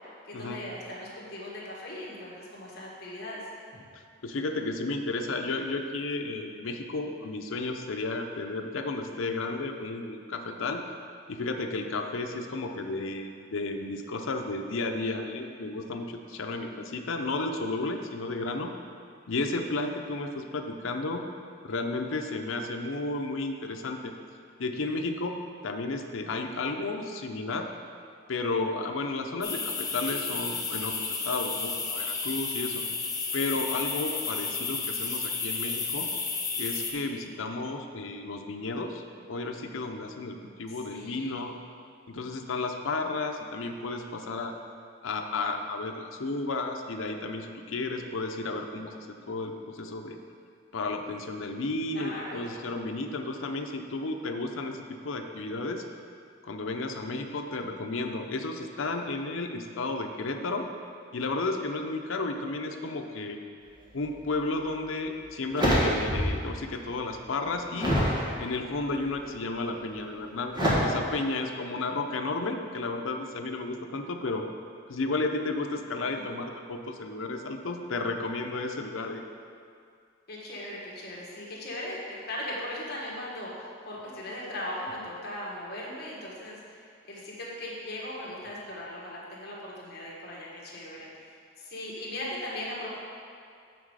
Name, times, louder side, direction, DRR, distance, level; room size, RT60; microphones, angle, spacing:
voice 1, 0.2-3.4 40.7-41.4 51.9-52.5 80.3-93.0, left 1 dB, 55° left, -4 dB, 1.5 m, -39 dB
voice 2, 3.9-10.8 11.3-18.7 19.3-21.2 21.6-24.1 24.6-25.4 25.6-27.7 28.3-32.8 33.3-36.1 36.6-41.5 42.1-44.5 45.0-50.2 50.7-55.8 56.4-60.7 61.1-63.4 63.9-67.9 68.4-70.5 70.8-74.4 74.9-79.2, left 3 dB, 85° left, 4 dB, 0.6 m, -33 dB
sound 1, 29.4-36.9, left 4 dB, 20° left, 0.8 m, -32 dB
sound 2, 64.6-64.7 65.2-66.5 66.8-68.2 68.8-69.3 70.5-70.7, equal, 20° right, 1.5 m, -26 dB
7.2 x 6.1 x 4.8 m, 2.2 s
head